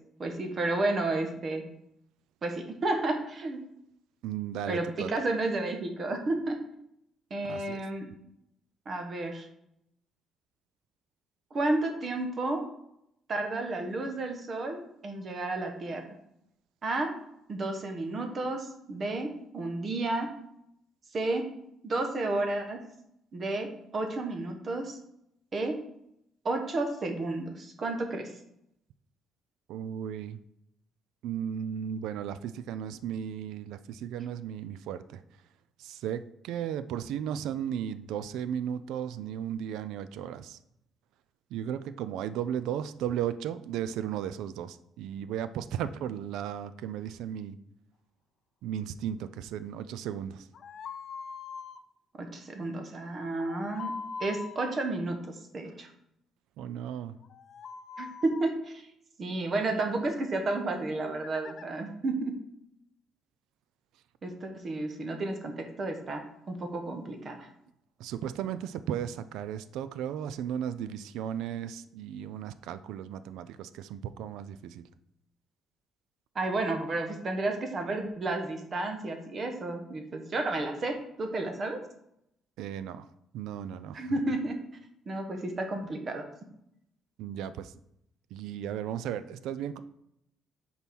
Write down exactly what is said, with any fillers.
pues sí, pero bueno, este, pues sí. Mm, Dale, te Pero toca. Picasso no es de México. Así es. Em, a ver, ¿cuánto tiempo tarda la luz del sol en llegar a la Tierra? A, doce minutos, B, un día, C, doce horas, D, ocho minutos, E, ocho segundos. ¿Cuánto crees? Uy. Mm, bueno, la física no es mi, la física no es mi, mi fuerte. Sé que de por sí no son ni doce minutos, ni un día, ni ocho horas. Yo creo que como hay doble dos, doble ocho, debe ser uno de esos dos. Y voy a apostar por la que me dice mi, mi instinto, que es en ocho segundos. Ocho segundos. Ah, es ocho minutos, de hecho. Oh no. Sí, bueno, tampoco es que sea tan fácil, la verdad. O sea, esto, si, si no tienes contexto, está un poco complicada. Supuestamente se puede sacar esto, creo, haciendo unas divisiones y unos cálculos matemáticos, que es un poco más difícil. Ay, bueno, pero pues tendrías que saber las distancias y eso. Y pues yo no me las sé. ¿Tú te las sabes? Eh, no, no, no, no. No, pues sí está complicado. Ya pues. Y a ver, vamos a ver. ¿Estás bien?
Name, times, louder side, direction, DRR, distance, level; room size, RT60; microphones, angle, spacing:
voice 1, 0.2-1.6 2.4-3.6 4.7-6.6 7.3-8.1 8.9-9.5 11.5-12.6 13.3-16.0 16.8-17.1 17.5-20.3 21.1-21.5 21.8-22.8 23.3-25.0 25.5-25.8 26.4-28.3 52.2-53.9 54.2-55.9 58.0-58.9 59.2-62.3 64.2-66.2 66.5-67.5 76.3-81.8 83.9-84.6 85.1-86.3, right 2 dB, 40° right, 5 dB, 1.1 m, -32 dB
voice 2, 4.2-5.1 7.4-7.8 29.7-30.4 31.2-35.2 35.8-40.6 41.5-47.6 48.6-50.5 56.6-57.2 68.0-74.9 82.6-83.1 83.3-84.0 87.2-87.7 88.3-89.8, right 9 dB, 85° right, 13 dB, 0.4 m, -35 dB
sound 1, 50.5-51.8 53.4-54.7 57.2-58.5 61.2-61.7, left 5 dB, 55° left, 0.4 m, -42 dB
5.3 x 4.3 x 6.1 m, 0.77 s
cardioid pair, 115°, 0 cm